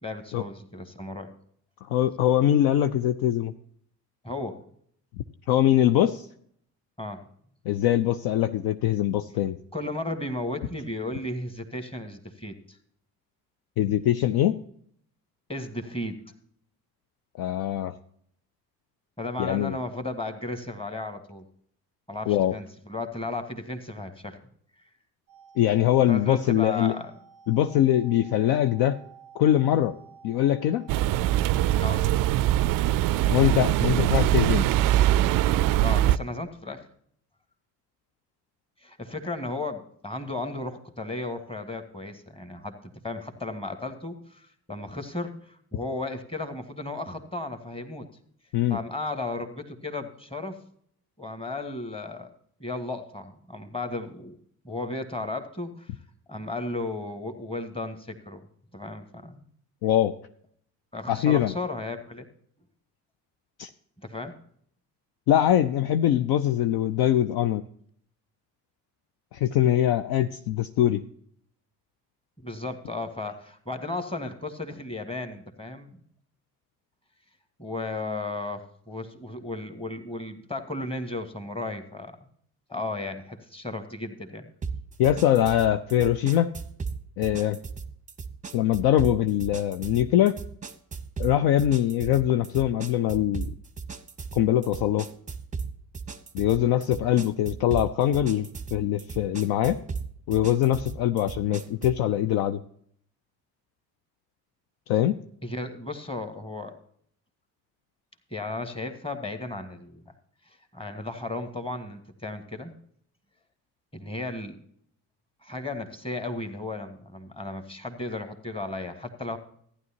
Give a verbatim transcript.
لعبة هو سولز كده ساموراي. هو هو مين اللي قال لك ازاي تهزمه؟ هو هو مين البوس؟ اه ازاي البوس قال لك ازاي تهزم بوس تاني؟ كل مرة بيموتني بيقول لي hesitation is defeat هيزيتيشن ايه؟ is defeat اه فده معناه ان انا يعني المفروض ابقى اجريسيف عليه على طول، ما العبش واو ديفensive. الوقت اللي العب فيه ديفنسيف هيفشخني، يعني هو لازم البوس اللي, اللي تبقى البوس اللي بيفلقك ده كل مرة بيقول لك كده اه وانت وانت بتعرف تهزمه. اه بس انا هزمته في الاخر. الفكرة ان هو عنده عنده روح قتالية وروح رياضية كويسة، يعني حتى انت فاهم، حتى لما قتلته لما خسر وهو واقف كده المفروض ان هو اخد طعنة فهيموت، امم فقام قاعد على ركبته كده بشرف وقام قال آه، يلا اقطع. قام بعد وهو بيقطع رقبته قام قال له ويل دان سيكرو، انت فاهم. ف- واو فخسارة اخيرا. خسارة هيعمل ايه، انت فاهم. لا عادي، انا بحب البوسز اللي die with honor، بحس ان هي adds to the story. بالظبط. اه ف وبعدين اصلا القصة دي في اليابان، انت فاهم. و و- وال... وال... والبتاع كله نينجا وساموراي. ف اه يعني حتة الشرف دي جدا يعني. يسأل على في هيروشيما، آه، لما اتضربوا بالنيوكلير راحوا يا ابني غزوا نفسهم قبل ما القنبلة توصل لهم. بيغزوا نفسه في قلبه كده، بيطلع الخنجر اللي في اللي, في اللي معاه ويغز نفسه في قلبه عشان ما يتقتلش على ايد العدو. فاهم؟ هي بص، هو هو يعني انا شايفها بعيدا عن ال... عن ان ده حرام طبعا ان انت تعمل كده، ان هي ال... حاجة نفسية قوي، اللي هو انا انا أنا ما فيش حد يقدر يحط ايده عليا، حتى لو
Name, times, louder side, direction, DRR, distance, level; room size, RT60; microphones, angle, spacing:
voice 1, 0.0-1.3 4.2-4.6 7.0-7.2 9.7-12.8 15.5-16.2 19.2-21.4 22.1-24.4 26.1-27.1 31.8-32.0 35.8-36.9 38.8-42.7 43.0-48.1 48.7-50.6 51.2-52.3 52.6-54.3 54.6-55.9 56.3-58.5 58.7-59.5 60.9-62.3 64.0-64.3 72.4-76.0 77.6-82.1 82.7-84.4 105.4-106.7 108.3-110.0 110.5-112.7 113.9-114.6 115.4-119.4, left 2 dB, 10° left, 8 dB, 1.5 m, -34 dB
voice 2, 1.9-3.5 5.5-6.3 7.7-9.6 13.8-14.5 17.4-17.9 19.4-19.8 22.3-22.6 25.6-26.9 27.5-29.0 29.4-30.0 30.2-30.9 33.3-34.7 48.5-48.8 59.8-60.1 61.1-61.5 63.6-63.7 65.3-67.6 69.3-71.0 85.0-86.5 87.2-87.6 88.5-90.4 91.2-93.5 94.3-95.1 96.3-99.8 100.3-102.6 104.9-105.2, left 12 dB, 50° left, 10 dB, 0.6 m, -23 dB
sound 1, 25.3-31.8, right 6 dB, 85° left, 3.7 m, -52 dB
sound 2, 30.9-36.2, right 13 dB, 45° right, 0.4 m, -22 dB
sound 3, 84.6-102.1, right 5 dB, 15° right, 0.8 m, -37 dB
14.5 x 9.8 x 2.9 m, 0.65 s
figure-of-eight pair, 40°, 48 cm